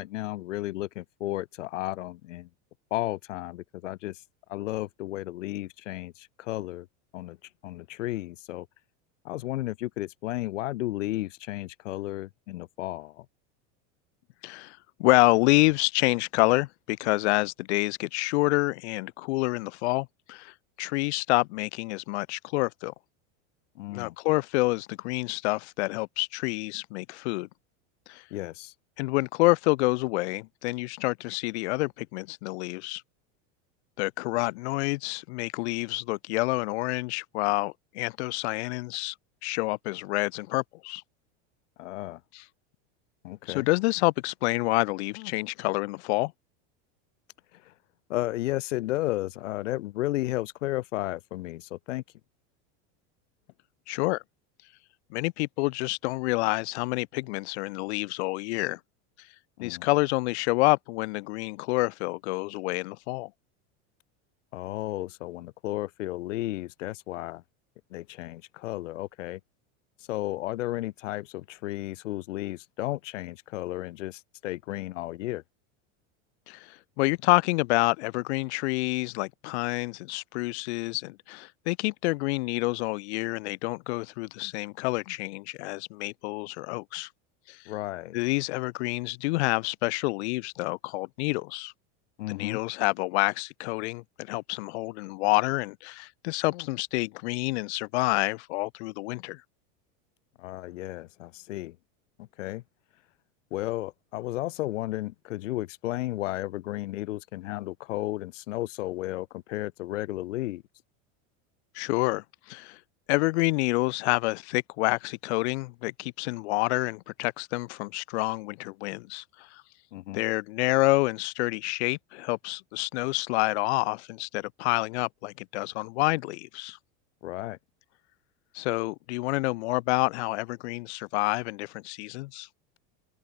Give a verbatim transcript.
Right now, I'm really looking forward to autumn and the fall time because I just I love the way the leaves change color on the tr- on the trees. So I was wondering if you could explain why do leaves change color in the fall? Well, leaves change color because as the days get shorter and cooler in the fall, trees stop making as much chlorophyll. Now, Mm, chlorophyll is the green stuff that helps trees make food. yes. And when chlorophyll goes away, then you start to see the other pigments in the leaves. The carotenoids make leaves look yellow and orange, while anthocyanins show up as reds and purples. Ah, So, okay. does this help explain why the leaves change color in the fall? Uh, yes, it does. Uh, that really helps clarify it for me. So thank you. Sure. Many people just don't realize how many pigments are in the leaves all year. These Mm. colors only show up when the green chlorophyll goes away in the fall. Oh, so when the chlorophyll leaves, that's why they change color. Okay. So are there any types of trees whose leaves don't change color and just stay green all year? Well, you're talking about evergreen trees like pines and spruces, and they keep their green needles all year and they don't go through the same color change as maples or oaks. Right. These evergreens do have special leaves, though, called needles. The Mm-hmm. needles have a waxy coating that helps them hold in water, and this helps them stay green and survive all through the winter. Ah, yes, I see. Okay. Well, I was also wondering, could you explain why evergreen needles can handle cold and snow so well compared to regular leaves? Sure. Evergreen needles have a thick, waxy coating that keeps in water and protects them from strong winter winds. Mm-hmm. Their narrow and sturdy shape helps the snow slide off instead of piling up like it does on wide leaves. Right. So, do you want to know more about how evergreens survive in different seasons?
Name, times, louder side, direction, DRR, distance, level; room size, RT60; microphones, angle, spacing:
voice 1, 0.0-2.5 2.9-4.2 4.5-6.9 7.1-7.4 7.6-8.7 9.2-13.2 23.7-24.1 28.3-28.7 41.8-42.2 43.2-43.7 47.5-47.7 48.1-52.0 59.6-59.9 64.5-67.4 67.9-69.4 70.0-75.4 87.7-88.2 92.2-92.6 100.4-101.7 102.2-102.6 103.5-110.6 119.9-120.2 127.2-127.6, left 16 dB, 85° left, 6.7 m, -33 dB
voice 2, 14.4-22.9 23.9-27.5 28.1-28.2 29.0-33.0 34.0-39.1 39.4-41.0 42.3-42.4 43.5-46.3 53.9-54.2 55.1-58.8 59.6-63.3 76.5-87.1 87.5-87.6 88.1-91.7 92.3-99.4 111.7-112.8 113.1-119.6 120.1-126.8 128.5-132.5, left 23 dB, 65° left, 6.4 m, -28 dB
open air
supercardioid pair, 165°, 36 cm